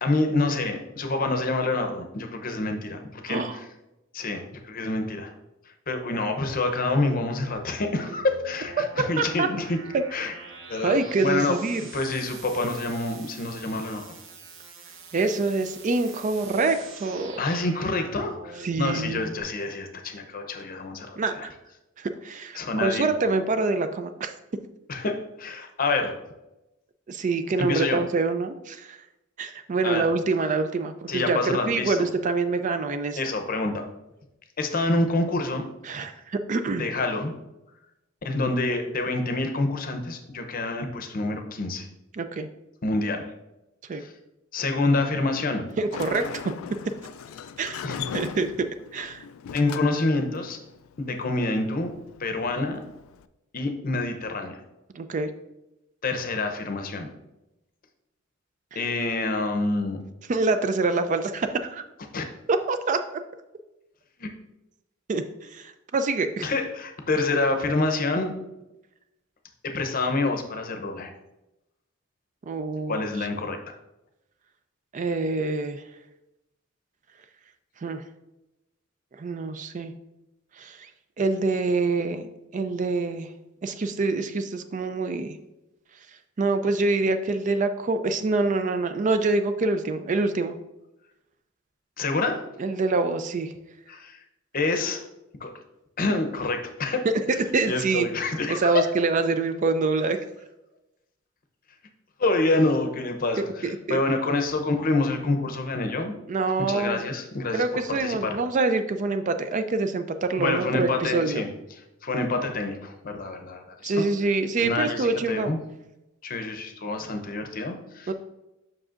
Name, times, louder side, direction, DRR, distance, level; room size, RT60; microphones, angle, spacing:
voice 1, 0.0-3.7 4.1-5.3 5.9-9.8 10.1-10.3 10.7-14.0 17.4-21.5 22.6-23.1 24.9-26.2 27.6-28.0 29.8-30.1 31.1-32.0 33.2-33.9 34.6-35.7 36.8-37.3 38.2-41.9 42.8-43.3 44.0-44.1 44.5-45.7 47.8-48.0 49.5-50.6 51.0-51.9 52.2-52.8 53.5-54.6 56.0-57.1 58.7-60.0 62.1-62.2 64.2-64.3 66.4-68.3 69.6-71.1 72.9-73.6 92.0-92.4 93.9-94.2 94.5-95.0 95.4-95.5 96.0-97.1 97.3-97.4 97.7-98.8 102.2-106.2 106.7-108.4 110.4-114.0 114.6-115.6 116.2-118.1, left 2 dB, 45° left, 6 dB, 0.7 m, -27 dB
sound 1, 7.5-19.4, right 3 dB, 80° right, 0.9 m, -45 dB
voice 2, 9.2-9.5 9.9-10.0 10.8-11.9 15.1-17.4 18.6-19.3 21.2-21.3 22.0-24.3 27.1-29.0 29.4-33.2 35.9-36.8 42.1-42.5 43.9-44.0 45.8-46.5 47.6-47.8 48.1-49.2 54.9-55.3 58.7-58.8 60.3-61.8 62.5-63.2 65.1-65.2 65.5-66.5 72.4-73.3 74.9-75.8 77.8-78.0 79.2-79.9 80.6-80.9 81.2-83.3 83.6-85.4 86.4-90.5 92.6-93.5 97.3-98.1 98.5-100.2 103.6-104.0 106.3-107.0 107.5-111.4 113.8-115.5 118.1-118.2, right 3 dB, 40° right, 9 dB, 0.4 m, -26 dB
Sliding door, 45.7-53.2, left 8 dB, 85° left, 0.3 m, -39 dB
7.6 x 6.0 x 2.5 m, 0.95 s
head